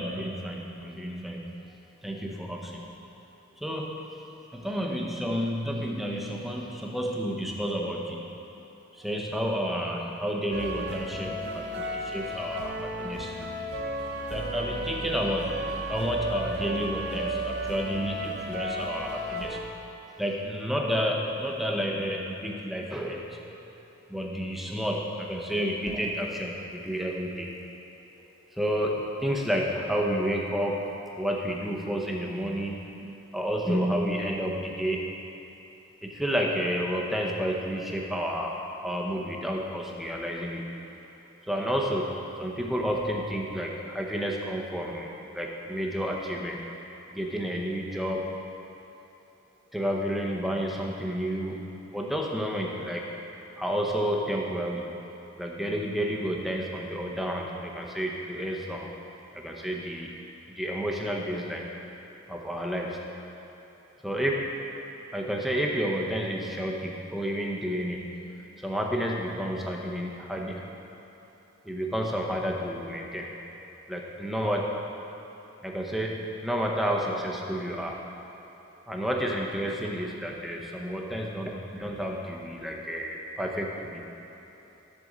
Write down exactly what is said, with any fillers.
I'm doing fine. I'm doing fine. Thank you for asking. So, I come up with some topic that is supposed supposed to discuss about it. Says how our how daily routine shape shapes our happiness. Like I've been thinking about how much our daily routines actually influence our happiness. Like not that not that like a big life event, but the small, I can say repeated action we do every day. So things like how we wake up, what we do first in the morning, or also how we end up the day. It feels like uh, routines quietly shape our, our mood without us realizing it. So and also some people often think like happiness comes from like major achievement, getting a new job, traveling, buying something new. But those moments like are also temporary. Like daily daily routines on the other hand, I can say it creates some I can say the the emotional baseline of our lives. So if I can say if your routine is shouting or even draining, some happiness becomes hardening harder. It becomes some harder to maintain. Like no matter like I can say no matter how successful you are. And what is interesting is that uh, some routines don't don't have to be like uh, perfect to be.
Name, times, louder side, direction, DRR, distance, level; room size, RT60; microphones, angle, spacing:
voice 1, 0.0-2.8 3.6-4.2 4.5-8.2 8.9-13.4 14.3-19.6 20.2-23.4 24.1-27.5 28.5-35.1 36.0-40.8 41.5-46.6 47.1-48.3 49.7-53.1 53.6-54.9 55.4-58.9 59.3-60.1 60.5-61.6 62.3-63.0 64.0-64.5 65.1-68.2 68.6-70.7 71.6-73.3 73.9-74.7 75.6-78.0 78.9-84.0, equal, ahead, -1 dB, 0.7 m, -30 dB
sound 1, 10.5-19.6, right 1 dB, 50° right, 0.6 m, -33 dB
11.0 x 7.5 x 3.9 m, 2.9 s
head